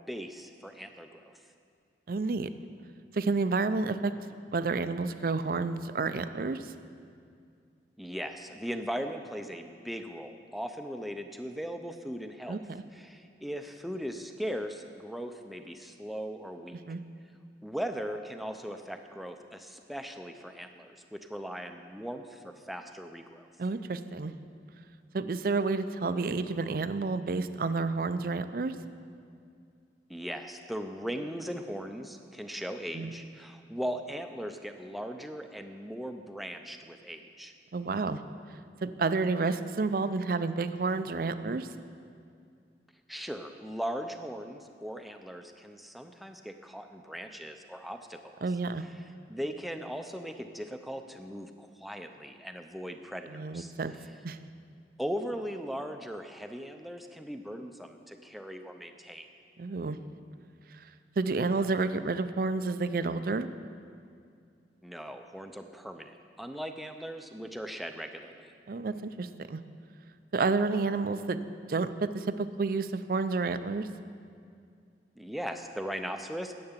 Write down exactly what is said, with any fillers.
base for antler growth. Oh, neat. So, can the environment affect whether animals grow horns or antlers? Yes, the environment plays a big role, often related to available food and health. Okay. If food is scarce, growth may be slow or weak. Hmm. Weather can also affect growth, especially for antlers, which rely on warmth for faster regrowth. Oh, interesting. So, is there a way to tell the age of an animal based on their horns or antlers? Yes, the rings and horns can show age, while antlers get larger and more branched with age. Oh, wow. So, are there any risks involved in having big horns or antlers? Sure, large horns or antlers can sometimes get caught in branches or Oh, obstacles. yeah. They can also make it difficult to move quietly and avoid That makes predators. sense. Overly large or heavy antlers can be burdensome to carry or maintain. Ooh. So, do animals ever get rid of horns as they get older? No, horns are permanent, unlike antlers, which are shed regularly. Oh, that's interesting. So, are there any animals that don't fit the typical use of horns or antlers? Yes, the rhinoceros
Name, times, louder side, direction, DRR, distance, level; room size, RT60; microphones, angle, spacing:
voice 1, 0.0-1.4 8.0-12.6 12.9-16.8 17.6-23.5 30.1-37.5 43.1-48.3 48.8-53.7 55.0-59.3 64.8-68.5 75.2-76.5, equal, ahead, 6 dB, 0.5 m, -39 dB
voice 2, 2.1-2.5 3.1-4.1 4.5-6.7 12.5-12.8 16.9-17.0 23.6-24.3 25.1-28.7 32.9-33.1 37.7-38.2 38.8-41.7 48.4-48.8 53.3-53.9 54.2-54.4 59.6-60.0 61.2-63.5 68.7-69.6 70.3-71.4 71.7-73.9, right 3 dB, 55° right, 12 dB, 0.4 m, -30 dB
10.5 x 7.7 x 7.3 m, 2.3 s
head